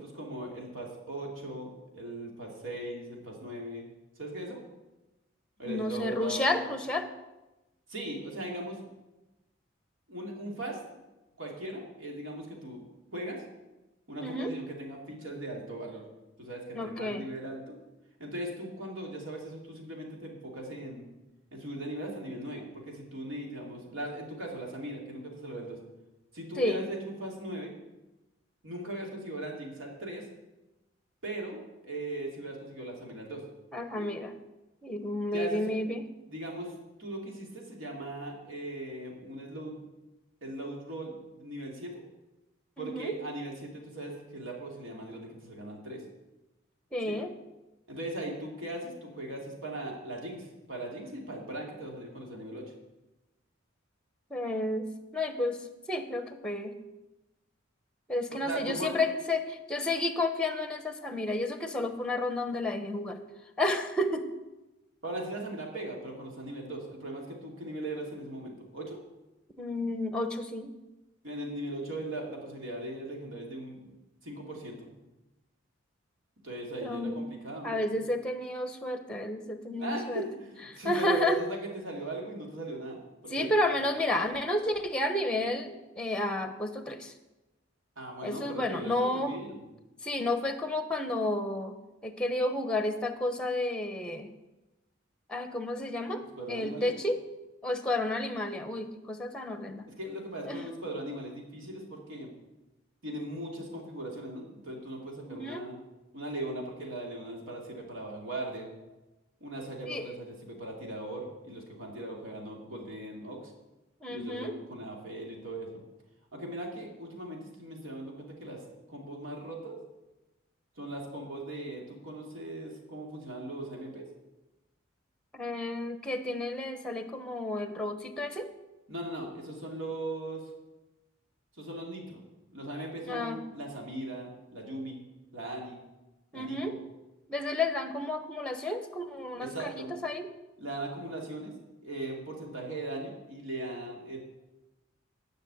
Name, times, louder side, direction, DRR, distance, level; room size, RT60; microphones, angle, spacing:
voice 1, 0.0-3.9 4.2-4.6 5.6-6.5 7.9-8.8 10.1-10.8 11.4-12.8 13.1-13.4 14.1-16.0 16.4-17.8 18.2-21.0 21.5-25.8 26.3-27.7 28.6-30.3 31.2-33.4 34.0-34.1 35.3-35.8 36.3-36.7 37.0-39.8 40.4-42.0 42.8-46.0 47.0-47.2 47.9-52.7 58.4-58.9 65.0-69.0 71.2-73.9 74.2-74.9 76.4-78.0 79.8-83.5 88.0-89.6 96.4-96.9 99.9-102.3 103.0-105.7 106.1-108.7 109.4-113.5 114.1-115.8 116.3-118.6 118.9-119.8 120.8-124.0 128.9-130.4 131.6-132.2 132.5-135.0 135.3-135.8 136.3-136.8 139.4-139.9 140.6-141.5 141.8-144.2, right 1 dB, 85° right, -1 dB, 2.8 m, -39 dB
voice 2, 5.7-7.1 14.2-14.5 16.7-17.3 26.6-26.8 33.7-34.3 34.8-36.0 42.8-43.1 46.9-47.3 54.3-54.9 55.1-55.6 55.9-56.7 58.1-63.2 63.6-64.3 69.6-70.7 76.8-77.3 77.6-80.2 80.8-81.4 83.3-87.1 88.2-89.3 90.0-91.8 92.0-94.3 95.3-96.2 96.5-97.2 97.6-99.9 100.5-100.6 105.2-105.7 109.9-110.0 114.0-114.5 125.3-128.5 133.1-133.4 136.3-136.7 137.3-140.3, left 1 dB, 5° left, 8 dB, 0.9 m, -31 dB
10.5 x 6.4 x 8.2 m, 1.0 s
head